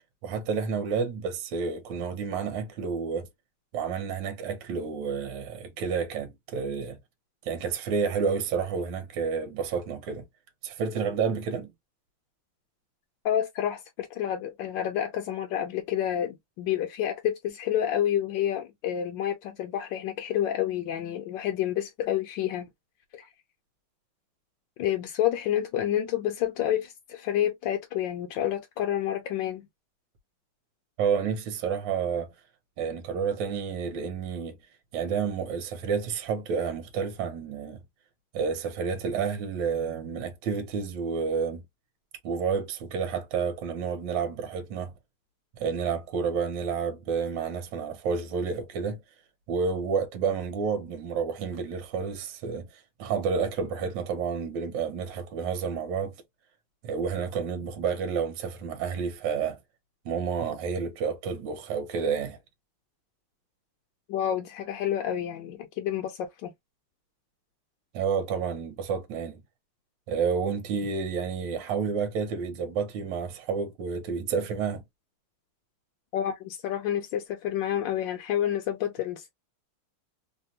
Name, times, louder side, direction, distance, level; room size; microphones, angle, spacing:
voice 1, 0.2-3.3 3.7-7.0 7.4-10.2 10.6-11.7 31.0-32.3 32.8-34.6 34.9-37.8 38.3-41.6 42.2-44.9 45.6-49.0 49.5-56.1 56.8-59.6 60.0-62.4 67.9-69.4 70.1-74.8, right 6 dB, 65° right, 1.4 m, -30 dB
voice 2, 13.2-22.7 23.1-23.2 24.8-29.7 64.1-66.5 76.1-79.3, left 11 dB, 75° left, 1.1 m, -29 dB
3.4 x 2.1 x 2.7 m
omnidirectional pair, 2.4 m